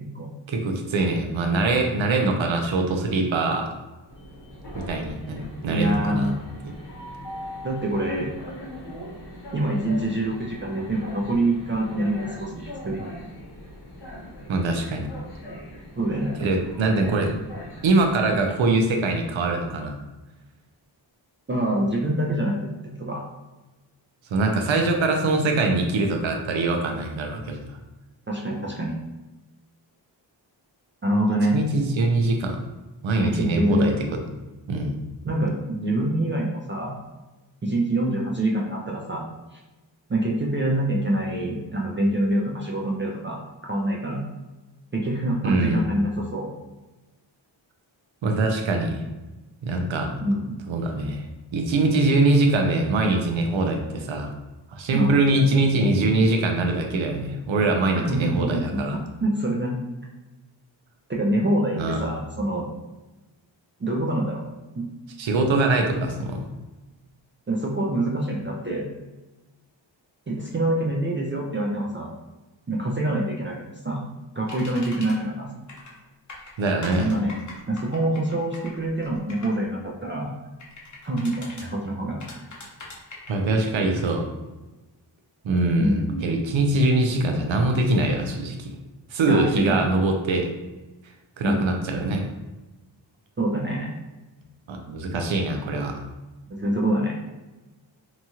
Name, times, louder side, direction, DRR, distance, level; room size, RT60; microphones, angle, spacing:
voice 1, 0.5-3.7 4.7-6.4 14.5-15.1 16.4-17.3 17.8-20.0 24.3-27.6 31.5-32.6 33.0-34.2 34.7-35.0 45.4-45.9 48.2-49.0 49.6-50.1 50.7-51.3 51.5-54.3 54.7-59.0 61.8-62.1 65.2-66.4 76.6-77.1 83.3-84.2 85.4-88.7 89.1-90.5 91.4-92.2 94.7-96.0, right 2 dB, 90° right, 3 dB, 0.6 m, -23 dB
Train, 4.1-18.5, equal, 60° left, 1.1 m, -41 dB
voice 2, 5.7-6.3 7.6-8.3 9.5-13.0 16.0-16.3 21.5-22.6 22.8-23.3 28.3-29.0 31.0-31.6 33.2-33.9 35.2-37.0 37.6-39.6 40.1-44.2 44.9-46.5 50.2-50.6 54.9-55.2 57.9-58.8 59.2-59.8 61.1-62.7 63.8-64.4 64.8-64.9 66.0-66.1 67.5-68.9 70.3-72.1 72.7-73.6 73.8-74.0 74.4-75.5 77.0-77.3 77.7-80.3 81.0-82.4 85.8-86.4 89.3-89.8 91.4-91.6 93.4-93.9 96.5-97.2, right 1 dB, 30° right, -3 dB, 0.4 m, -25 dB
sound 1, 74.5-75.2 75.7-76.0 76.3-79.6 80.6-81.7 82.2-84.1, left 3 dB, 40° left, 0.7 m, -42 dB
2.9 x 2.3 x 2.7 m, 1.1 s
wide cardioid pair, 90°, 46 cm